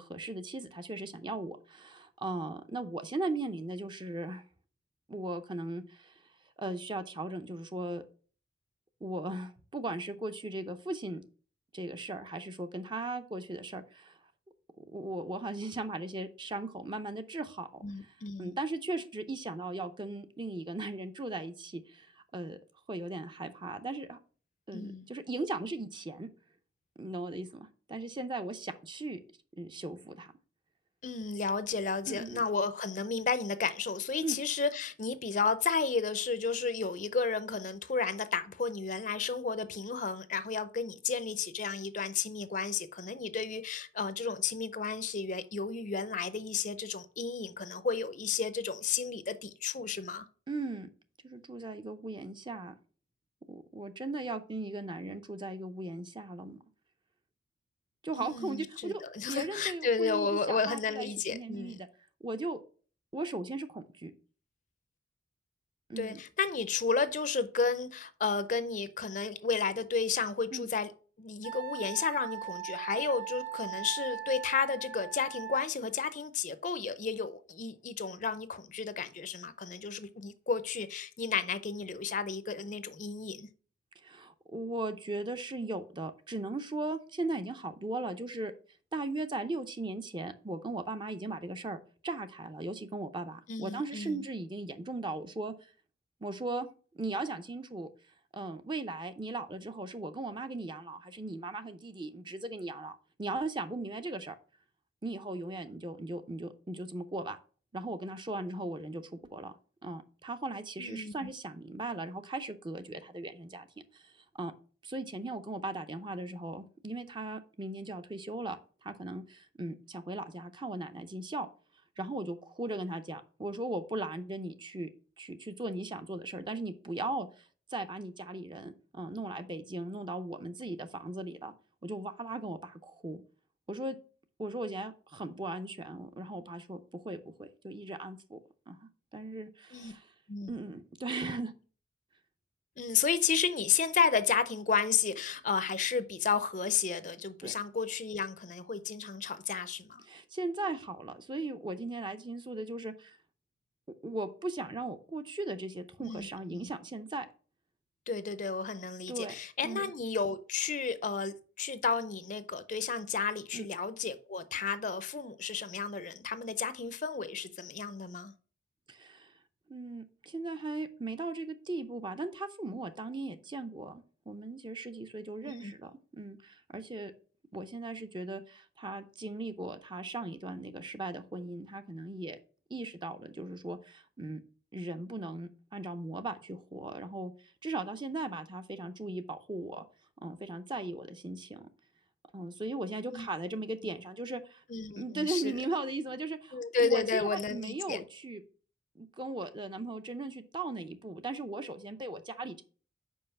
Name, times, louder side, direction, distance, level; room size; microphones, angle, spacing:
voice 1, 0.0-4.4 5.1-6.2 6.6-8.0 9.0-11.2 11.7-14.2 14.9-22.6 22.9-24.2 24.7-26.3 27.0-29.2 29.6-30.3 32.1-32.4 34.2-34.4 50.5-50.9 51.2-52.7 53.5-56.6 58.0-59.0 59.3-61.9 62.2-62.6 63.1-64.1 65.9-66.2 70.5-70.7 84.0-88.5 88.9-95.7 96.2-96.7 96.9-97.9 98.3-104.3 105.0-107.4 107.7-109.5 109.8-113.7 113.9-114.5 114.8-121.5 122.0-124.9 125.2-131.5 131.8-133.2 133.7-134.0 134.4-138.4 138.7-140.1 140.5-141.5 147.4-147.5 150.1-153.2 154.0-157.3 159.1-159.3 159.6-159.9 163.5-163.7 168.9-169.3 169.7-177.1 177.5-182.4 182.7-184.4 184.7-189.8 190.2-191.7 192.3-194.6 195.0-198.4 199.0-202.6, right 2 dB, 25° right, 0.5 m, -38 dB
voice 2, 17.8-18.5 24.7-25.1 31.0-50.3 58.2-61.8 66.0-70.9 71.2-83.5 93.5-94.2 110.8-111.3 139.7-139.9 140.3-140.6 142.8-150.1 156.0-156.3 156.5-156.7 158.1-168.3 175.6-175.7 193.1-193.3 194.7-195.5 196.5-198.0, left 5 dB, 40° left, 0.5 m, -32 dB
Wind instrument woodwind instrument, 71.4-75.7, right 12 dB, 80° right, 1.4 m, -40 dB
5.5 x 4.8 x 5.7 m
head